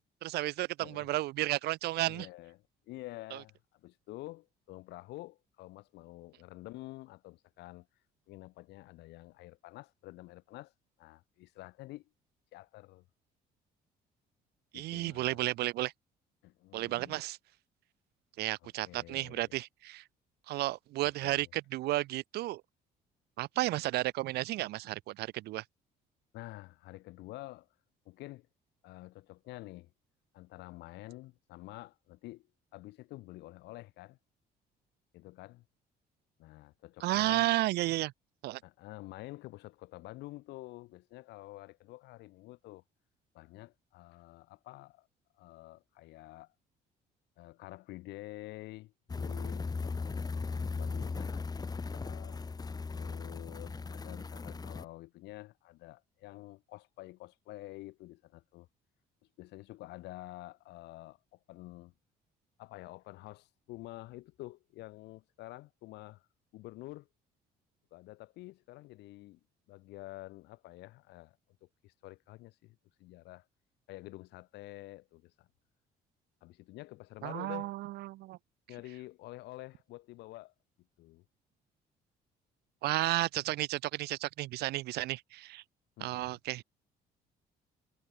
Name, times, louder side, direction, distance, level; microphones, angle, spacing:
voice 1, 0.2-2.3 3.3-3.4 14.7-15.9 16.7-17.4 18.4-20.0 20.5-22.6 23.4-25.6 37.0-38.1 38.4-38.6 77.2-78.4 82.8-85.6 86.0-86.6, right 17 dB, 75° right, 0.7 m, -33 dB
voice 2, 2.0-2.6 2.9-7.9 8.3-10.7 11.0-12.1 12.5-13.1 14.7-15.4 16.4-17.2 18.6-19.5 21.0-21.5 26.3-27.7 28.0-28.5 28.8-29.9 30.3-32.5 32.7-34.2 35.1-35.6 36.4-37.5 38.6-42.8 43.3-45.1 45.4-46.5 47.4-52.4 53.0-58.7 59.4-61.9 62.6-66.3 66.5-67.1 67.9-69.4 69.7-73.5 73.9-75.5 76.4-77.7 78.7-80.5 81.0-81.2 86.0-86.3, left 18 dB, 85° left, 4.3 m, -49 dB
sound 1, 49.1-54.8, left 4 dB, 25° left, 2.5 m, -37 dB
cardioid pair, 110°, 17 cm